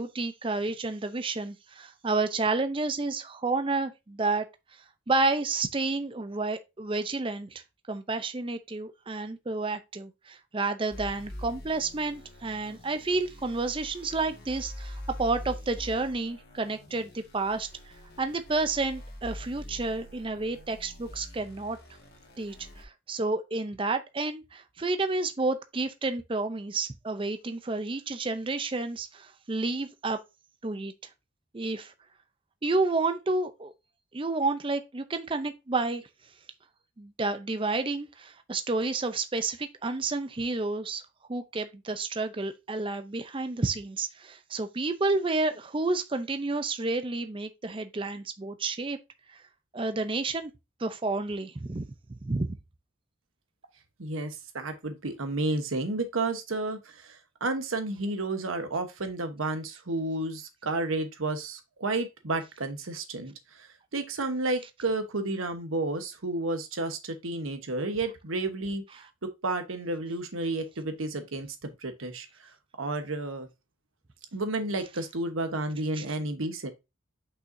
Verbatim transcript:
beauty, courage, and the vision. Our challenges is honor that by staying vi- vigilant, compassionate, and proactive rather than complacent. And I feel conversations like this are part of the journey, connected the past and the present, a future in a way textbooks cannot teach. So, in that end, freedom is both gift and promise, awaiting for each generations live up to it. If you want to, you want like you can connect by di- dividing stories of specific unsung heroes who kept the struggle alive behind the scenes. So people were whose continuous rarely make the headlines both shaped uh, the nation profoundly. Yes, that would be amazing because the unsung heroes are often the ones whose courage was quiet but consistent. Take some like uh, Khudiram Bose, who was just a teenager yet bravely took part in revolutionary activities against the British, or uh, women like Kasturba Gandhi and Annie Besant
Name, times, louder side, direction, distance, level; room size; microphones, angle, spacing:
voice 1, 0.0-4.5 5.1-21.8 22.4-30.2 30.6-30.9 31.5-31.9 32.6-33.7 34.1-36.1 37.0-41.0 41.3-49.0 49.3-49.4 49.7-50.5 50.8-51.9 52.2-52.5 76.0-76.2, right 3 dB, 25° right, 0.5 m, -30 dB
sound 1, 10.9-22.8, left 1 dB, 50° left, 1.7 m, -44 dB
voice 2, 54.0-63.3 63.6-63.7 63.9-68.8 69.4-72.3 72.8-73.5 74.3-76.7, right 2 dB, 85° right, 1.1 m, -31 dB
6.6 x 5.6 x 2.7 m
head